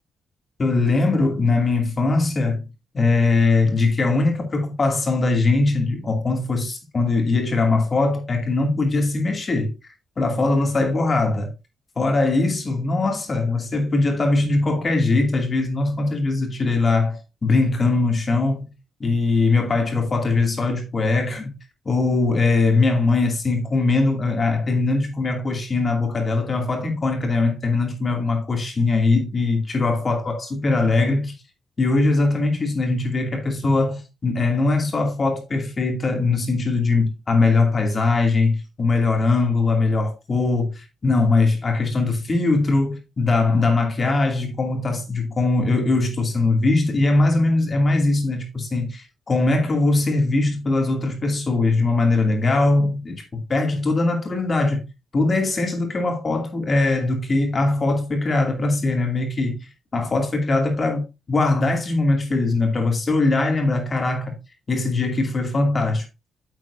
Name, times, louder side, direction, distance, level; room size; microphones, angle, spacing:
voice 1, 0.6-2.6 2.9-9.7 10.2-11.5 12.0-18.7 19.0-21.5 21.8-31.3 31.8-54.9 55.1-59.7 59.9-64.3 64.7-66.0, left 3 dB, 30° left, 2.6 m, -21 dB
9.9 x 7.6 x 2.7 m
cardioid pair, 140°, 0 cm